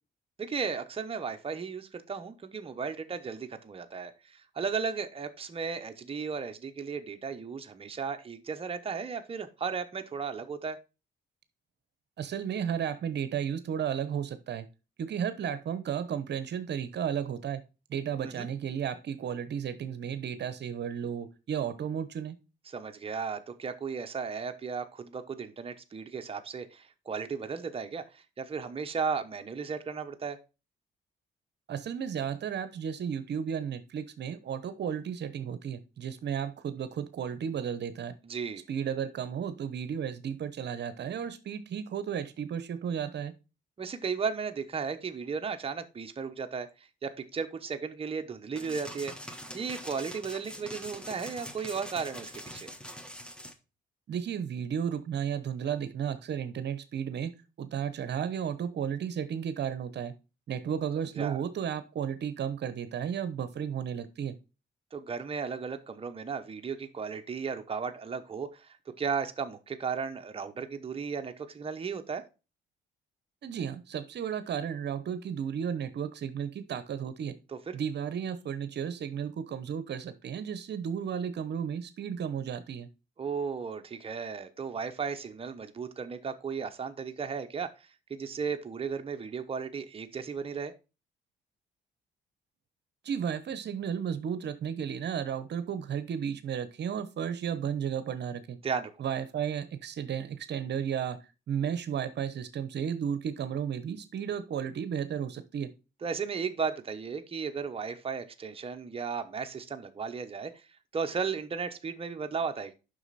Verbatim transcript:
देखिए, अक्सर मैं वाईफ़ाई ही यूज़ करता हूँ क्योंकि मोबाइल डेटा जल्दी खत्म हो जाता है। अलग-अलग ऐप्स में एचडी और एचडी के लिए डेटा यूज़ हमेशा एक जैसा रहता है या फिर हर ऐप में थोड़ा अलग होता है? असल में हर ऐप में डेटा यूज़ थोड़ा अलग हो सकता है क्योंकि हर प्लेटफॉर्म का कंप्रेंशन तरीका अलग होता है। डेटा हुँ, हुँ। बचाने के लिए आपकी क्वालिटी सेटिंग्स में डेटा सेवर लो या ऑटो मोड चुनें। समझ गया। तो क्या कोई ऐसा ऐप या खुद ब खुद इंटरनेट स्पीड के हिसाब से क्वालिटी बदल देता है क्या? या फिर हमेशा मैन्युअली सेट करना पड़ता है? असल में ज़्यादातर ऐप्स जैसे यूट्यूब या नेटफ्लिक्स में ऑटो क्वालिटी सेटिंग होती है जिसमें ऐप खुद ब खुद क्वालिटी बदल देता है। जी। स्पीड अगर कम हो तो वीडियो एच डी पर चला जाता है और स्पीड ठीक हो तो एच डी पर शिफ्ट हो जाता है। वैसे कई बार मैंने देखा है कि वीडियो ना अचानक बीच में रुक जाता है या पिक्चर कुछ सेकंड के लिए धुंधली भी हो जाती है। ये क्वालिटी बदलने की वजह से होता है या कोई और कारण है इसके पीछे? देखिए, वीडियो रुकना या धुंधला दिखना अक्सर इंटरनेट स्पीड में उतार चढ़ाव या ऑटो क्वालिटी सेटिंग के कारण होता है। नेटवर्क अगर स्लो समझा। हो तो ऐप क्वालिटी कम कर देता है या बफरिंग होने लगती है। तो घर में अलग-अलग कमरों में ना वीडियो की क्वालिटी या रुकावट अलग हो, तो क्या इसका मुख्य कारण राउटर की दूरी या नेटवर्क सिग्नल ही होता है? जी हाँ, सबसे बड़ा कारण राउटर की दूरी और नेटवर्क सिग्नल की ताकत होती है। तो फिर दीवारें या फर्नीचर सिग्नल को कमजोर कर सकते हैं जिससे दूर वाले कमरों में स्पीड कम हो जाती है। ओह! ठीक है। तो वाईफ़ाई सिग्नल मजबूत करने का कोई आसान तरीका है क्या कि जिससे पूरे घर में वीडियो क्वालिटी एक जैसी बनी रहे? जी, वाईफाई सिग्नल मजबूत रखने के लिए ना राउटर को घर के बीच में रखें और फर्श या बंद जगह पर ना रखें। ध्यान रखूँगा। वाईफाई एक्सटें- एक्सटेंडर या मैश वाईफाई सिस्टम से दूर के कमरों में भी स्पीड और क्वालिटी बेहतर हो सकती है। तो ऐसे में एक बात बताइए कि अगर वाईफ़ाई एक्सटेंशन या मैश सिस्टम लगवा लिया जाए, तो असल इंटरनेट स्पीड में भी बदलाव आता है?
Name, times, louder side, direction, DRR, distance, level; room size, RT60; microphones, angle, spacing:
voice 1, 0.4-10.8 18.2-18.5 22.7-30.4 38.2-38.6 43.8-52.7 61.2-61.4 64.9-72.2 77.5-77.8 83.2-90.7 98.6-98.9 106.0-112.7, right 5 dB, 30° right, 7 dB, 0.9 m, -35 dB
voice 2, 12.2-14.7 15.0-17.6 17.9-22.4 31.7-38.1 38.7-43.3 54.1-57.3 57.6-60.1 60.5-64.3 73.4-77.3 77.7-82.9 93.0-98.6 99.0-101.2 101.5-105.7, right 8 dB, 60° right, 12 dB, 0.9 m, -33 dB
sound 1, 48.6-53.5, equal, 5° left, 1.3 m, -43 dB
8.0 x 6.0 x 4.1 m, 0.30 s
cardioid pair, 90°, 20 cm